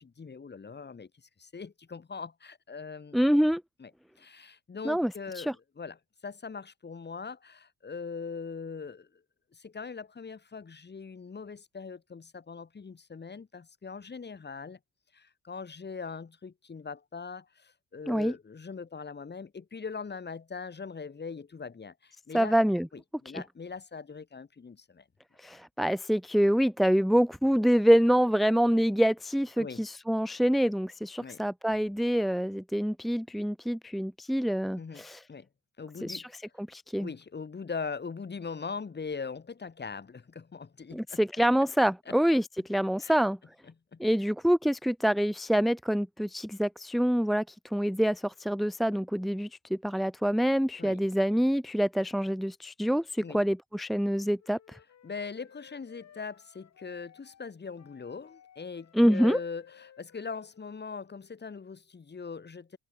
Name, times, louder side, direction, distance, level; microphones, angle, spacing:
voice 1, 0.0-3.2 3.8-3.9 4.2-6.0 6.2-9.1 9.5-14.8 15.1-22.6 22.9-25.0 29.6-29.8 31.2-31.4 34.8-35.5 35.8-36.2 37.0-41.2 42.1-42.2 43.0-43.1 43.7-44.0 50.8-51.0 53.2-53.4 55.0-62.8, left 5 dB, 35° left, 6.7 m, -41 dB
voice 2, 3.1-3.6 4.8-5.5 18.1-18.3 22.3-22.9 23.3-23.4 25.4-35.2 36.0-36.3 36.6-37.1 40.9-43.4 44.0-54.8 58.9-59.4, equal, ahead, 0.7 m, -26 dB
Wind instrument woodwind instrument, 53.9-61.4, left 9 dB, 60° left, 6.6 m, -58 dB
cardioid pair, 90°, 30 cm